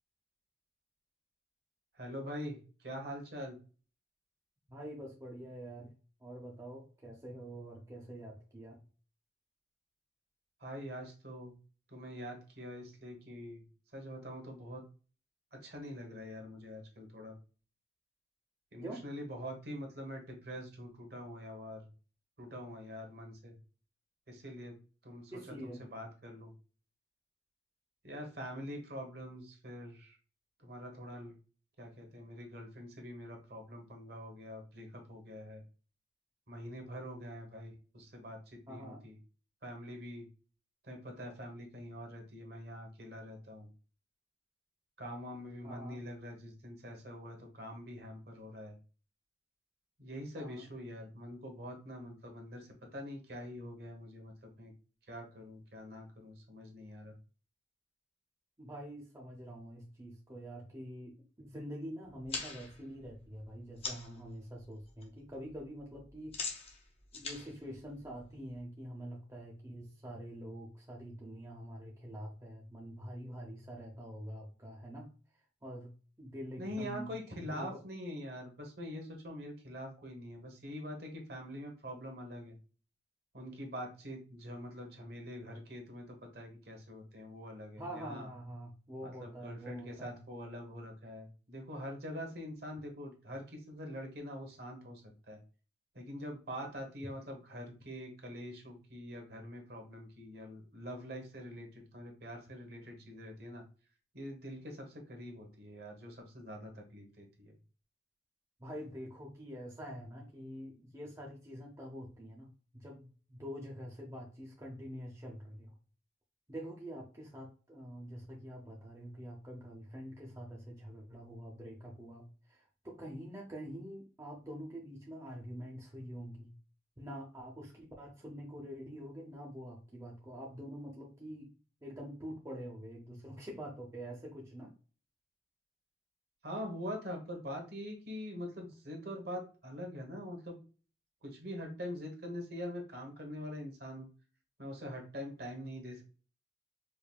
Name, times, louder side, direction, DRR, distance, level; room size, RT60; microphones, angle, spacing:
voice 1, 1.9-3.6 10.6-11.5 11.9-13.6 13.9-14.8 15.5-17.3 18.7-21.9 22.4-23.5 24.3-24.7 25.0-25.3 25.6-26.5 28.0-30.2 30.6-31.4 31.8-35.6 36.5-39.2 39.6-40.3 40.8-43.7 45.0-48.7 50.0-54.3 54.6-54.7 55.1-57.1 76.6-82.6 83.3-88.3 89.0-95.0 95.3-95.4 95.9-103.6 104.1-107.6 136.4-140.6 141.2-144.1 144.6-146.0, equal, 55° right, 2 dB, 1.2 m, -44 dB
voice 2, 4.7-5.9 6.2-8.8 18.8-19.0 25.3-25.8 38.7-39.1 45.6-46.0 50.3-50.7 58.6-66.6 67.1-75.1 75.6-75.9 76.2-77.8 87.8-90.2 108.6-115.8 116.5-126.5 127.0-131.5 131.8-134.7, equal, 15° right, -2 dB, 0.7 m, -46 dB
sound 1, 62.1-64.2 64.6-65.1 65.3-68.6, left 4 dB, 30° left, 0.8 m, -43 dB
4.9 x 2.6 x 2.3 m, 0.36 s
head